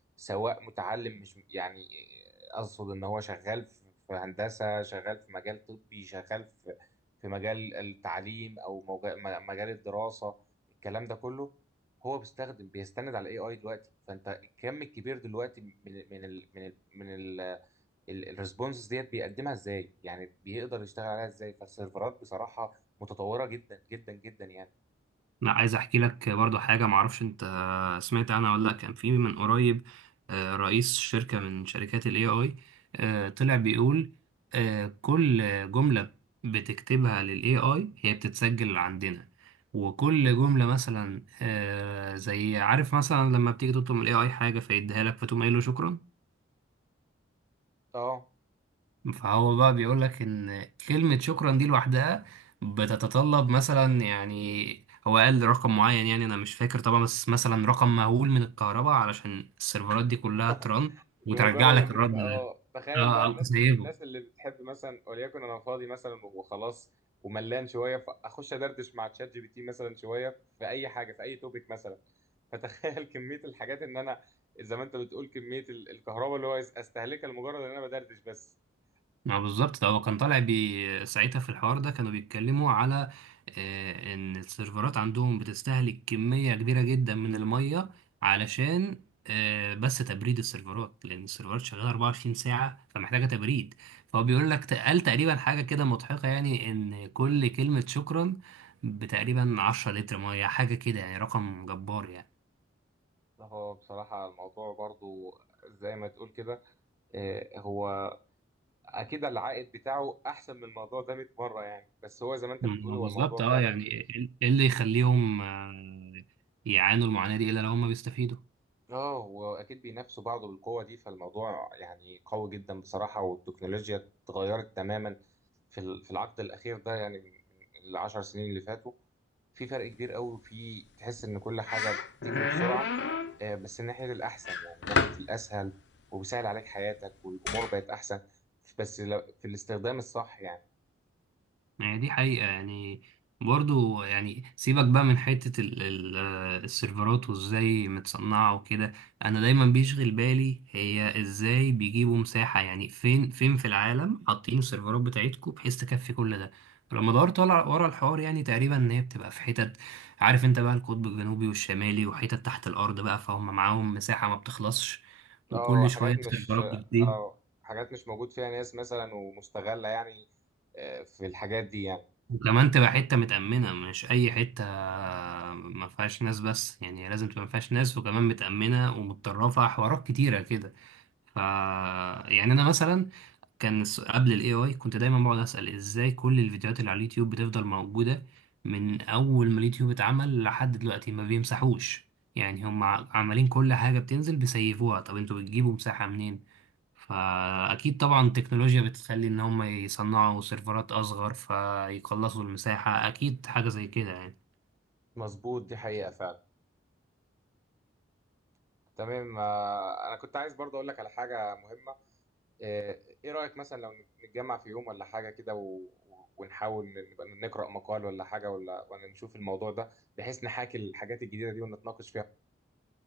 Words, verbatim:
سواء متعلم مش يعني، اقصد ان هو شغال في في هندسه، شغال في مجال طبي، شغال في في مجال التعليم او موجا- م- مجال الدراسه، الكلام ده كله هو بيستخدم بيستند على الاي اي دلوقتي. فانت الكم الكبير دلوقتي من من ال من ال من ال الريسبونسز ديت بيقدمها ازاي؟ يعني بيقدر يشتغل عليها ازاي؟ فالسيرفرات بصراحه متطوره جدا جدا جدا يعني. لا، عايز احكي لك برضو حاجة معرفش انت سمعت عنها ولا لا. كان في من قريب آه، رئيس شركة من شركات الاي اي طلع بيقول آه، كل جملة بتكتبها للاي اي هي بتتسجل عندنا. وكل جملة مثلا آه، زي عارف مثلا لما بتيجي تطلب من الاي اي حاجة فيديها لك فتقوم قايل له شكرا. اه. فهو بقى بيقول لك ان كلمة شكرا دي لوحدها بتتطلب مثلا، يعني هو قال رقم معين، يعني انا مش فاكر طبعا، بس مثلا رقم مهول من الكهرباء علشان السيرفرات دي كلها ترن وترجع لك لمجرد ان الرد ده. اه تخيل اه، بقى او الناس تسيبه. الناس اللي بتحب مثلا، وليكن انا فاضي مثلا وخلاص وملان شويه، فاخش ادردش مع تشات جي بي تي مثلا شويه في اي حاجه في اي توبيك مثلا. فتخيل كميه الحاجات ان انا، زي ما انت بتقول، كميه ال- الكهرباء اللي هو يس- استهلكها لمجرد ان انا بدردش بس. ما بالظبط، ده هو كان طالع بي ساعتها في الحوار ده كانوا بيتكلموا على آه، ان السيرفرات عندهم بتستهلك كمية كبيرة جدا من المية علشان آه، بس تبريد السيرفرات، لان السيرفرات شغالة اربعة وعشرين ساعة فمحتاجة تبريد. فهو بيقول لك قال تقريبا حاجة كده مضحكة، يعني ان كل كلمة شكرا بتقريبا عشرة لتر مية، حاجة كده يعني رقم جبار يعني. هو بصراحه الموضوع برضو زي ما تقول كده، آه، هو اكيد العائد بتاعه احسن من الموضوع ده مية مره يعني. بس هو زي ما انت بتقول، ما هو بالظبط الموضوع اه، فعلا يعني ايه اللي يخليهم آه، يعانوا المعاناة دي الا لو هم بيستفيدوا. اه، واكيد بينافسوا بعض بالقوه دي. فالموضوع يعني قوي جدا بصراحه، والتكنولوجيا اتغيرت تماما في ال- في العقد الاخير ده يعني، من من العشر سنين اللي فاتوا. في فرق كبير قوي، في تحس ان كل حاجه بتجري بسرعه، آه، بس ناحيه الاحسن يعني، ناحيه الاسهل، وبيسهل عليك حياتك والامور بقت احسن، بس لو- في الاستخدام الصح يعني. يعني دي حقيقة يعني. برضو يعني سيبك بقى من حتة ال- ال- السيرفرات وازاي متصنعة وكده. انا دايما بيشغل بالي هي ازاي بيجيبوا مساحة، يعني فين فين في العالم حاطين السيرفرات بتاعتكم بحيث تكفي كل ده. لما دورت ورا ورا الحوار يعني تقريبا ان هي بتبقى في حتت، عارف انت بقى القطب الجنوبي والشمالي وحتت تحت الارض بقى، فهم معاهم مساحة ما بتخلصش اه، وكل شوية حاجات مش السيرفرات بتزيد. اه حاجات مش موجود فيها ناس مثلا ومستغله يعني، آه، في الحاجات دي يعني. وكمان تبقى حتة متأمنة، مش أي حتة ما فيهاش ناس، بس يعني لازم تبقى ما فيهاش ناس وكمان متأمنة ومتطرفة حوارات كتيرة كده. ف يعني أنا مثلا كان الس- قبل ال إيه آي كنت دايما بقعد أسأل إزاي كل الفيديوهات اللي على اليوتيوب بتفضل موجودة من أول ما اليوتيوب اتعمل لحد دلوقتي ما بيمسحوش. يعني هم ع- عمالين كل حاجة بتنزل بيسيفوها، طب انتوا بتجيبوا مساحة منين؟ فأكيد طبعا التكنولوجيا بتخلي إن هم يصنعوا سيرفرات أصغر فيقلصوا المساحة، أكيد حاجة زي كده يعني. مظبوط، دي حقيقه فعلا. تمام. آه، انا كنت عايز برضه اقول لك على حاجه مهمه. آه، ايه رايك مثلا لو نتجمع في يوم ولا حاجه كده، و... و- ونحاول نبقى نقرا مقال ولا حاجه، ولا ولا نشوف الموضوع ده، بحيث نحاكي الحاجات الجديده دي ونتناقش فيها.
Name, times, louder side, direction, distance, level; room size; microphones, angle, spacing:
voice 1, 0.2-3.7 4.1-6.8 7.2-10.4 10.8-11.5 12.0-13.8 14.1-17.6 18.1-22.7 23.0-24.7 47.9-48.2 60.5-60.7 61.3-61.9 62.1-63.4 63.8-66.8 67.2-72.0 72.5-74.2 74.6-78.4 103.4-106.6 107.1-108.2 108.8-113.8 118.9-125.1 125.7-127.4 127.7-128.8 129.6-132.0 132.2-132.9 133.4-135.7 136.1-138.2 138.8-140.6 165.5-167.3 167.6-170.2 170.7-172.0 205.2-206.4 209.0-211.9 212.6-219.9 220.2-222.2, right 2 dB, 15° right, 0.5 m, -37 dB
voice 2, 25.4-30.0 30.3-32.6 32.9-34.1 34.5-36.1 36.4-39.2 39.7-46.0 49.0-60.9 61.3-62.4 62.9-63.9 79.3-87.9 88.2-102.2 112.6-116.2 116.7-118.4 141.8-143.0 143.4-156.5 156.9-165.2 165.5-167.1 172.3-181.0 181.4-183.3 183.6-188.2 188.6-192.0 192.4-196.4 197.1-204.3, right 7 dB, 85° right, 0.3 m, -27 dB
sound 1, 131.2-131.4 131.7-133.4 134.4-135.3 137.5-137.7, left 5 dB, 60° left, 0.6 m, -30 dB
10.5 x 5.4 x 4.4 m
head